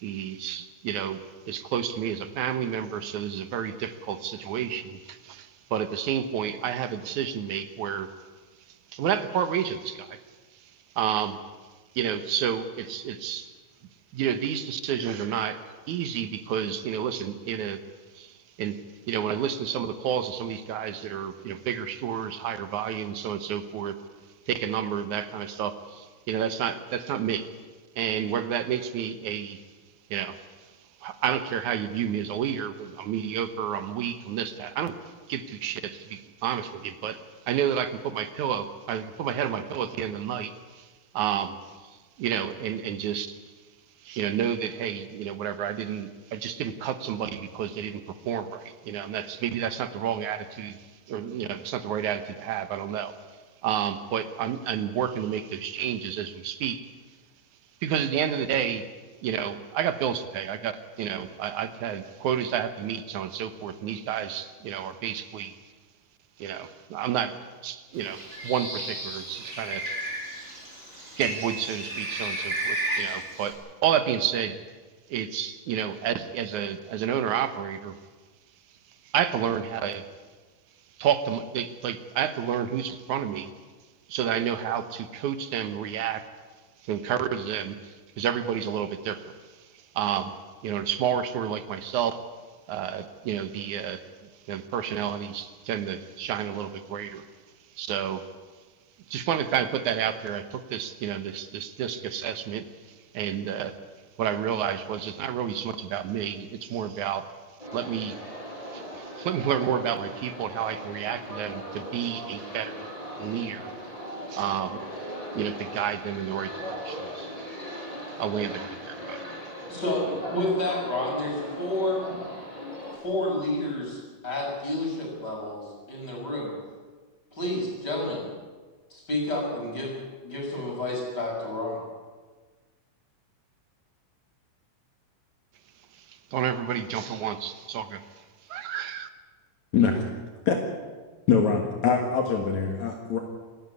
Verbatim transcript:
He's, you know, is close to me as a family member, so this is a very difficult situation. But at the same point, I have a decision to make where I'm gonna have to part ways with this guy. Um, you know, so it's it's you know, these decisions are not easy because, you know, listen, in a and you know, when I listen to some of the calls of some of these guys that are, you know, bigger stores, higher volume, so on and so forth, take a number, that kind of stuff, you know, that's not that's not me. And whether that makes me a, you know, I don't care how you view me as a leader, I'm mediocre, I'm weak, I'm this, that. I don't give two shits, to be honest with you, but I know that I can put my pillow, I can put my head on my pillow at the end of the night, um, you know, and, and just, you know, know that, hey, you know, whatever, I didn't, I just didn't cut somebody because they didn't perform right, you know, and that's, maybe that's not the wrong attitude, or, you know, it's not the right attitude to have, I don't know. Um, but I'm, I'm working to make those changes as we speak, because at the end of the day, you know, I got bills to pay. I got, you know, I, I've had quotas I have to meet, so on and so forth. And these guys, you know, are basically, you know, I'm not, you know, one particular, it's just kind of dead wood, so to speak, so on and so forth, you know. But all that being said, it's, you know, as, as a, as an owner operator, I have to learn how to talk to them. Like, I have to learn who's in front of me so that I know how to coach them, react, to encourage them, because everybody's a little bit different. Um, you know, in a smaller store like myself, uh, you know, the, uh, you know, the personalities tend to shine a little bit greater. So just wanted to kind of put that out there. I took this, you know, this, this DISC assessment, and uh, what I realized was it's not really so much about me. It's more about, let me, let me learn more about my people and how I can react to them to be a better leader, um, you know, to guide them in the right direction. I'll land it. So with that, Ron, there's four, four leaders at dealership levels in the room. Please, gentlemen, speak up and give give some advice back to Ron. Don't everybody jump at once. It's all good. No, no, Ron. I, I'll jump in here. Uh,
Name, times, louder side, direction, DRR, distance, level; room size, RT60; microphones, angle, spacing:
voice 1, 0.0-8.1 8.9-10.2 11.0-11.4 11.9-13.5 14.1-15.6 15.9-17.8 18.1-18.8 19.1-24.0 24.5-27.5 28.0-29.6 30.1-30.5 31.0-34.9 35.3-37.2 37.5-40.9 41.1-41.8 42.2-43.4 44.0-53.1 53.6-56.8 57.8-58.9 59.2-65.6 66.4-67.4 67.6-69.8 70.2-70.6 71.2-74.6 75.1-77.9 79.1-80.1 81.0-83.5 84.1-86.2 86.8-89.3 89.9-90.3 90.6-92.2 92.7-94.0 94.5-97.2 97.8-98.3 99.1-103.7 104.2-107.3 107.7-108.2 108.7-112.9 113.2-113.7 114.3-114.8 115.3-117.4 118.2-119.2 136.0-138.0 138.5-139.1, right 9 dB, 70° right, 10 dB, 2.5 m, -30 dB
Bird, 68.0-73.5, right 1 dB, 25° right, 5.3 m, -33 dB
sound 1, 107.6-123.0, equal, 10° left, 7.7 m, -38 dB
voice 2, 119.7-122.1 122.9-126.5 127.3-128.3 128.9-131.8, left 1 dB, 30° left, -1 dB, 7.3 m, -30 dB
voice 3, 139.7-140.0 140.5-140.6 141.3-143.2, left 6 dB, 65° left, 2 dB, 3.1 m, -23 dB
27.5 x 13.0 x 9.6 m, 1.4 s
omnidirectional pair, 3.6 m